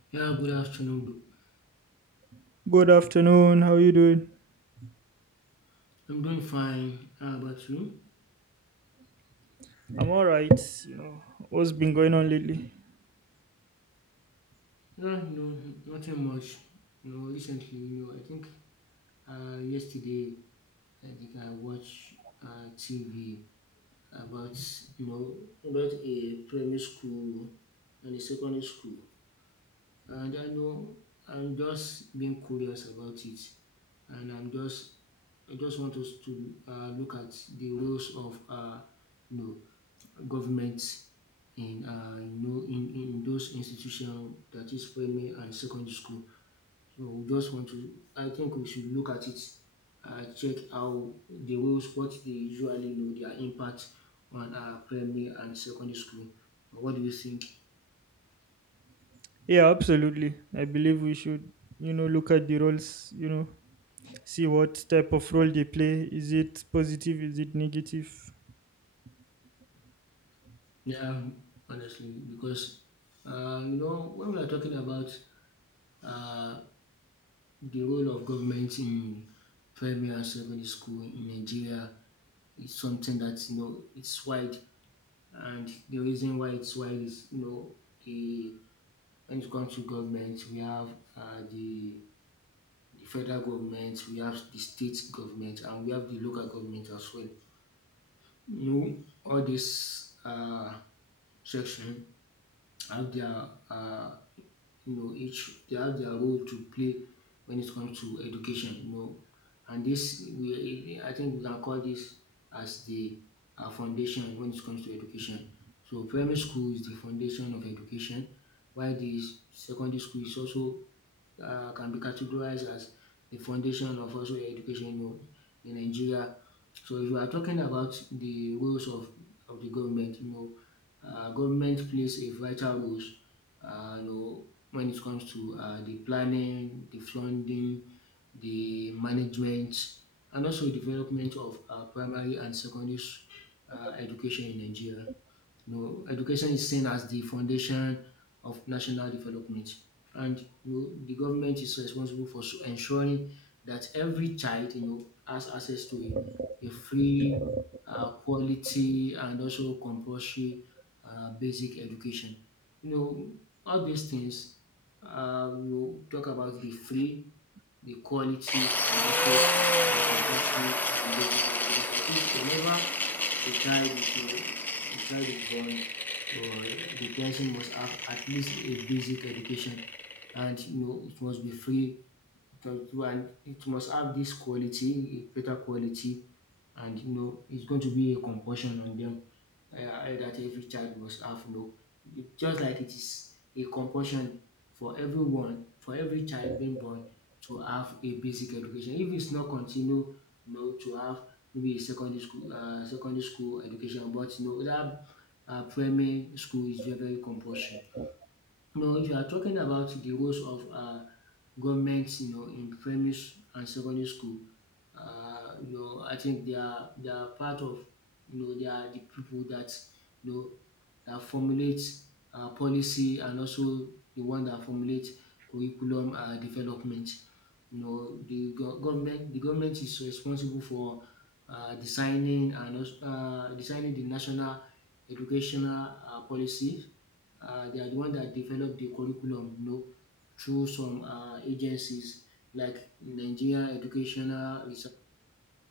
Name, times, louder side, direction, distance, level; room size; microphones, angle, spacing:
voice 1, 0.1-1.4 6.1-8.1 15.0-16.6 17.0-18.6 19.3-20.4 21.0-22.2 22.4-23.4 24.1-27.5 28.0-29.0 30.1-31.0 31.3-33.5 34.1-34.9 35.5-38.9 39.3-39.6 40.2-41.0 41.6-46.3 47.0-49.5 50.0-53.9 54.3-56.3 56.7-57.5 64.0-64.2 70.9-71.4 71.7-72.8 73.2-75.2 76.0-76.7 77.6-79.3 79.8-82.0 82.6-84.6 85.3-87.7 88.1-88.6 89.3-92.0 92.9-97.3 98.5-100.8 101.4-102.1 102.8-104.2 104.9-107.1 107.5-109.2 109.7-112.2 112.5-113.3 113.6-115.5 115.9-118.3 118.8-120.8 121.4-122.9 123.3-125.3 125.6-126.4 126.8-129.1 129.5-130.6 131.0-133.2 133.6-134.4 134.7-138.0 138.3-140.0 140.3-145.1 145.7-148.1 148.4-149.8 150.1-156.2 156.6-157.6 157.9-160.6 161.0-162.4 162.8-164.5 165.0-167.3 167.8-169.5 169.9-173.1 173.4-175.9 176.3-179.9 180.3-182.0 182.6-186.2 186.8-189.2 189.7-191.7 192.1-194.4 194.8-197.1 197.5-200.2 200.5-205.1 205.5-207.8 208.7-211.2 211.6-214.5 214.9-217.8 218.3-219.9 220.2-220.5 221.1-222.1 222.3-227.3 227.7-231.1 231.5-234.7 235.1-236.9 237.4-239.9 240.4-242.2 242.5-244.9, left 2 dB, 75° left, 2.0 m, -34 dB
voice 2, 2.7-4.2 9.9-11.2 11.5-12.7 59.5-61.4 61.8-63.5 64.3-66.5 66.7-68.1 156.1-156.5 157.3-157.6 157.9-158.1 196.4-196.6 207.5-207.7 207.9-208.1, right 4 dB, 40° right, 0.4 m, -23 dB
sound 1, 168.5-180.4, left 2 dB, 10° left, 0.7 m, -30 dB
12.5 x 8.3 x 3.4 m
head